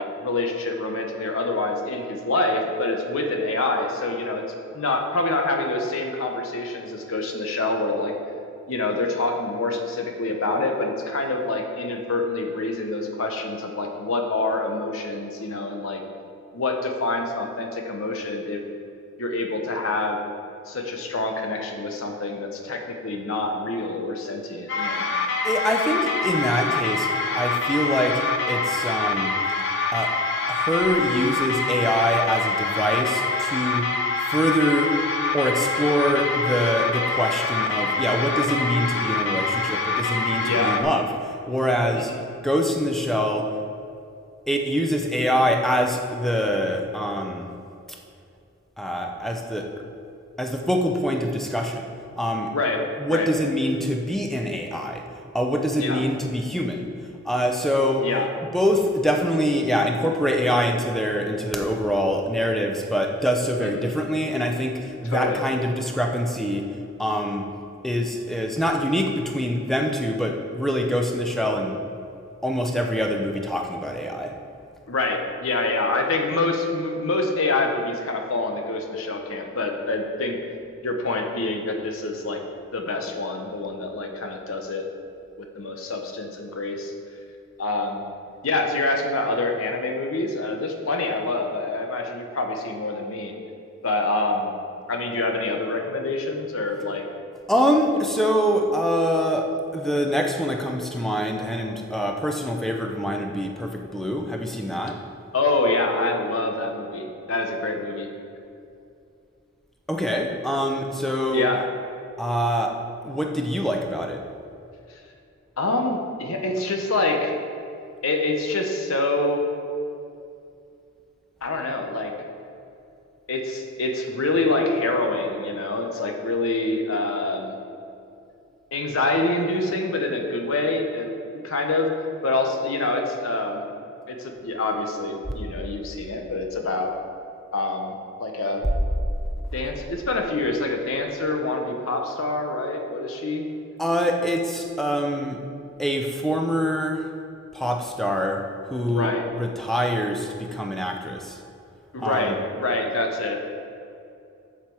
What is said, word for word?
relationship, romantically or otherwise, in his life, but it's with an A I. So, you know, it's not probably not having those same conversations as Ghost in the Shell, where like, you know, they're talking more specifically about it, but it's kind of like inadvertently raising those questions of like, what are emotions, you know, and like what defines an authentic emotion if you're able to have such a strong connection with something that's technically not real or sentient. You know? I think in that case, I feel like it's um, uh, her uses A I as a device to further or explore the the question of, yeah, what does it mean to be in a relationship? What does it mean to yeah. be in love? Whereas Ghost in the Shell, it uses A I as the um, uh, as the as the focal point of discussion. Um, right. What right. does it mean to be an A I? Uh, what does it yeah. mean to be human? Uh, so yeah. both definitely yeah incorporate A I into their into their overall narratives, but does so very differently. And I think that kind of discrepancy um, is is not unique between them two, but really Ghost in the Shell and almost every other movie talking about A I. Right. Yeah. Yeah. I think most most A I movies kind of fall in the Ghost in the Shell camp, but I think your point being that this is like the best one, the one that like kind of does it with the most substance and grace. Um, yeah, so you're asking about other anime movies. Uh, there's plenty I love. I imagine you've probably seen more than me. But um, I mean, do you have any other recommendations or like? Um. So uh, the next one that comes to mind and a uh, personal favorite of mine would be Perfect Blue. Have you seen that? Oh yeah, I love that movie. That is a great movie. Okay. Um. So yeah. Uh, what did you like about it? Um, yeah, it's just like, it, it's just so, I don't know, like, it's, it's really like harrowing, you know, it's like really, um, anxiety inducing, but in a good way, kind of, but also, you know, it's, um, it's, a, obviously, you know, you've seen it, but it's about, um, like a dance, it's been a few years, like a dancer, wannabe pop star, right? What is she? Uh, it's um, a former pop star who right. retires to become an actress. Right, um, right, that's it.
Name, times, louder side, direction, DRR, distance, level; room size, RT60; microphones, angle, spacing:
voice 1, 0.0-4.5 4.7-8.1 8.7-16.0 16.5-18.6 19.2-20.2 20.7-25.1 40.4-40.8 41.9-42.1 52.5-52.8 53.1-53.3 55.8-56.0 58.0-58.3 63.6-63.9 65.1-65.4 74.9-80.4 80.8-82.4 82.7-84.8 85.4-86.9 87.6-88.0 88.4-93.3 93.8-94.5 94.9-97.0 105.3-108.1 111.3-111.6 115.6-117.3 118.0-119.4 121.4-122.1 123.3-127.6 128.7-131.1 131.4-131.9 132.2-133.6 134.1-136.9 137.5-138.6 139.5-143.4 148.9-149.2 151.9-153.4, left 2 dB, 85° left, 4 dB, 1.0 m, -26 dB
sound 1, 24.7-40.8, left 4 dB, 60° left, 0.8 m, -25 dB
voice 2, 25.4-29.4 29.9-30.2 30.5-33.9 34.3-35.0 35.3-42.1 42.4-43.5 44.5-47.5 48.8-49.9 50.4-51.9 52.2-52.5 53.0-55.0 55.3-56.9 57.2-58.1 58.5-66.7 67.0-67.5 67.8-71.8 72.4-74.4 97.5-105.0 109.9-111.5 112.2-112.8 113.0-114.2 143.8-145.4 145.8-147.1 147.5-151.4 152.0-152.4, equal, ahead, 2 dB, 0.6 m, -24 dB
7.4 x 7.4 x 4.8 m, 2.6 s
head